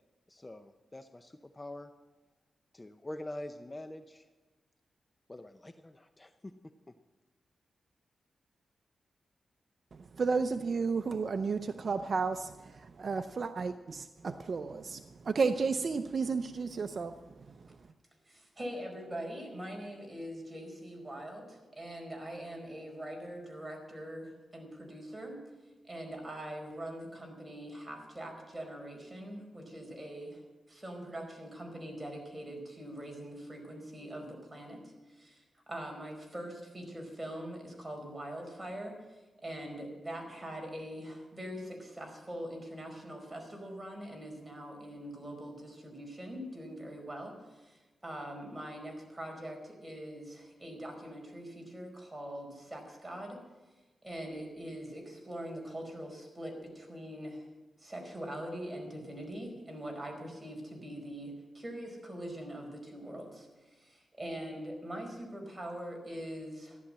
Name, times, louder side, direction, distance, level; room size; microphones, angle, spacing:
voice 1, 0.3-1.9 2.7-4.3 5.3-6.9, left 1 dB, 20° left, 0.7 m, -45 dB
voice 2, 9.9-17.9, right 4 dB, 55° right, 0.6 m, -33 dB
voice 3, 18.2-25.4 25.8-30.4 30.7-53.4 54.0-57.5 57.8-66.8, right 1 dB, 15° right, 4.7 m, -43 dB
14.5 x 11.5 x 7.6 m
cardioid pair, 90°, 0 cm